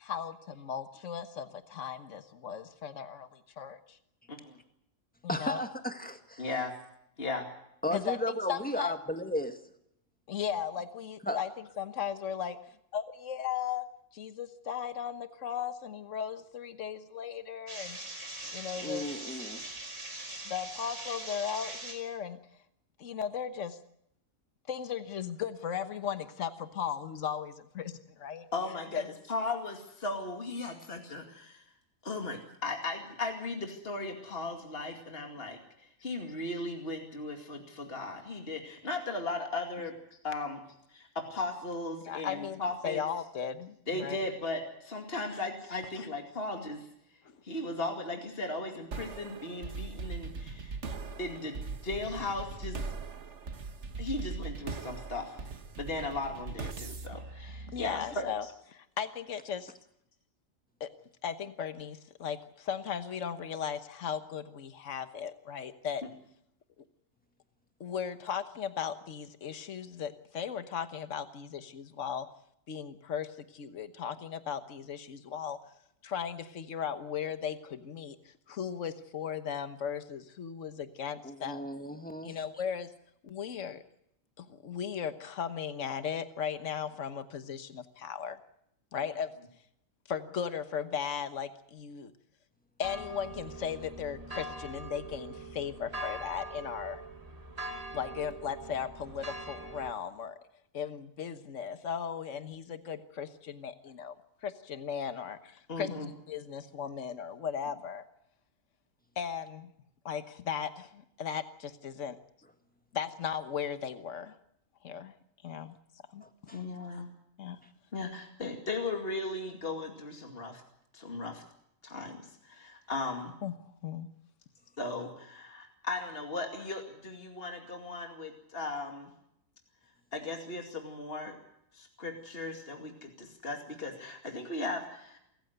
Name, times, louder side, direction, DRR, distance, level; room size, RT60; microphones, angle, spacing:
voice 1, 0.0-4.0 5.2-5.6 7.9-8.2 8.5-8.9 10.3-11.5 11.8-12.5 12.9-13.8 14.1-18.0 18.5-19.1 20.4-22.4 23.0-23.8 24.7-28.5 42.1-44.3 45.3-45.4 45.9-46.1 47.2-47.4 57.7-58.4 58.7-59.7 60.8-60.9 61.2-66.0 67.8-72.3 72.7-75.6 76.0-81.7 82.2-82.9 83.2-83.8 84.4-88.4 88.9-89.3 90.1-92.1 92.8-97.0 97.9-100.4 100.7-104.1 104.4-108.0 109.2-109.7 110.0-112.2 112.9-114.3 114.8-115.1 115.4-115.7 116.1-116.2 117.4-117.6 123.4-123.5 123.8-124.1, left 8 dB, 65° left, 10 dB, 1.5 m, -37 dB
voice 2, 5.3-6.4 7.8-9.6 11.3-11.4 18.8-19.6 81.2-82.4 116.2-116.6, left 1 dB, 5° left, 6 dB, 1.7 m, -34 dB
voice 3, 6.4-6.7 7.2-7.5 28.5-31.7 32.0-35.6 36.0-39.9 40.2-40.6 40.9-43.0 43.9-46.9 47.4-50.8 51.2-52.9 54.0-55.4 55.8-58.2 105.7-106.1 116.5-117.1 117.9-120.6 120.9-121.4 121.8-123.3 124.8-129.1 130.1-131.4 131.7-135.2, left 2 dB, 45° left, 3 dB, 2.7 m, -37 dB
sound 1, 17.7-22.0, right 2 dB, 85° right, 5.7 m, -41 dB
sound 2, 48.9-58.3, right 4 dB, 60° right, 1.7 m, -40 dB
sound 3, 92.8-99.9, right 1 dB, 30° right, 1.6 m, -42 dB
28.5 x 14.5 x 8.0 m, 0.77 s
omnidirectional pair, 1.4 m